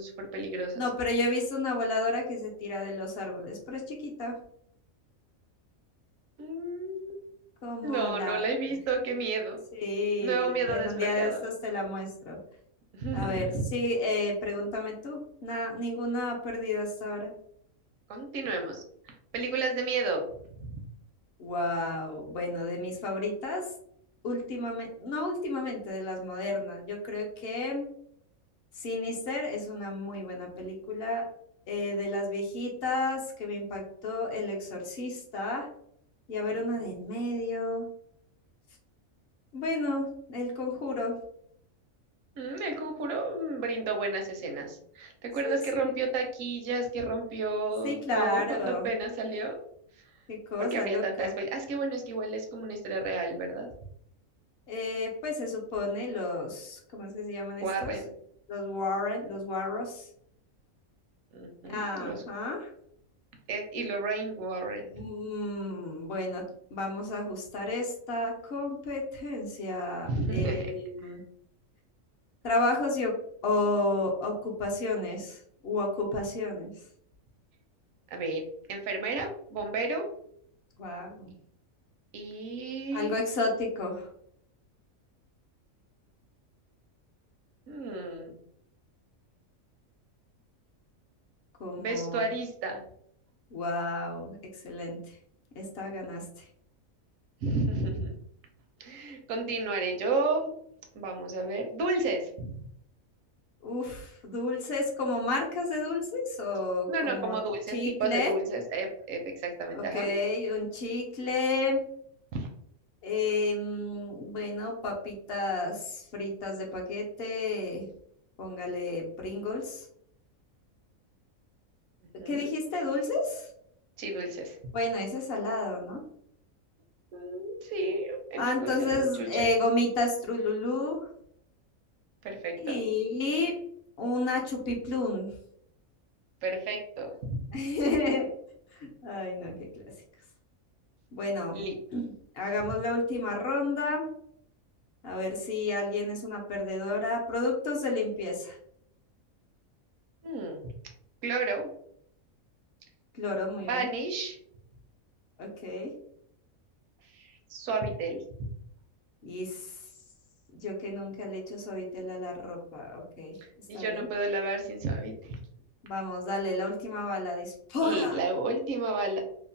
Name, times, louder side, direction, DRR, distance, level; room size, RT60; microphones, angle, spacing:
voice 1, 0.0-0.8 6.4-7.2 7.8-9.6 10.2-11.4 12.9-13.7 18.1-20.8 36.5-36.9 42.4-49.6 50.6-53.7 57.6-58.1 61.3-62.2 63.5-64.9 70.1-70.6 78.1-78.4 78.7-80.1 82.1-83.1 87.7-88.4 91.8-92.8 97.4-98.1 98.8-100.5 100.9-102.5 106.9-110.1 112.3-112.5 122.2-122.5 124.0-124.6 127.1-129.5 132.2-132.8 136.4-137.6 141.5-141.7 150.2-150.6 151.2-151.7 153.7-154.4 157.1-158.2 163.7-165.4 167.8-169.2, right 3 dB, 75° right, 4 dB, 1.0 m, -32 dB
voice 2, 0.7-4.3 7.6-8.4 9.7-12.4 13.1-13.5 13.7-17.3 21.4-23.7 24.2-27.8 28.7-31.2 31.7-35.7 36.3-37.9 39.5-41.1 45.4-45.9 47.8-48.9 50.3-51.3 54.7-57.9 58.5-60.1 61.6-62.7 64.9-66.4 66.7-71.2 72.4-73.1 73.4-76.7 80.8-81.3 82.9-84.1 91.6-92.2 93.5-94.4 94.6-95.2 95.5-96.5 103.6-107.4 107.7-108.3 109.7-111.8 113.0-117.9 118.4-119.9 122.3-123.5 124.7-126.0 128.4-131.0 132.6-133.5 134.0-135.3 137.5-138.3 138.7-139.8 141.1-141.6 141.9-144.0 145.0-148.6 153.2-153.9 155.4-155.9 159.2-159.7 160.5-163.3 163.7-164.1 165.8-168.2, left 2 dB, 60° left, 1 dB, 0.7 m, -31 dB
2.8 x 2.0 x 2.6 m, 0.68 s
omnidirectional pair, 1.4 m